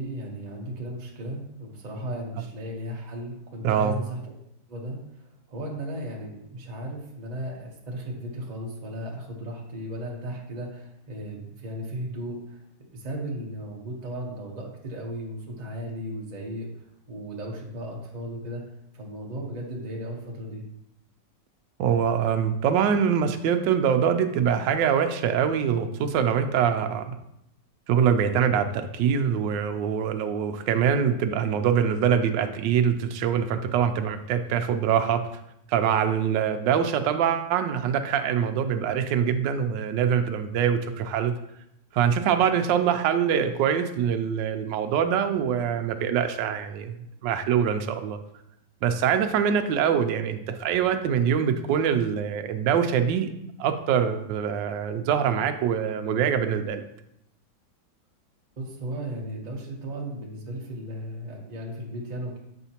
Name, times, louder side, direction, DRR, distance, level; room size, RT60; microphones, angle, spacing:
voice 1, 0.0-4.3 4.7-12.6 12.9-16.7 17.1-18.6 18.9-20.6 58.6-62.4, right 1 dB, 30° right, -1 dB, 0.9 m, -35 dB
voice 2, 3.6-4.0 21.8-27.0 27.9-35.2 35.7-41.3 41.9-48.2 48.8-53.3 53.6-56.8, right 8 dB, 75° right, 7 dB, 1.2 m, -24 dB
7.9 x 4.3 x 2.8 m, 0.79 s
omnidirectional pair, 2.1 m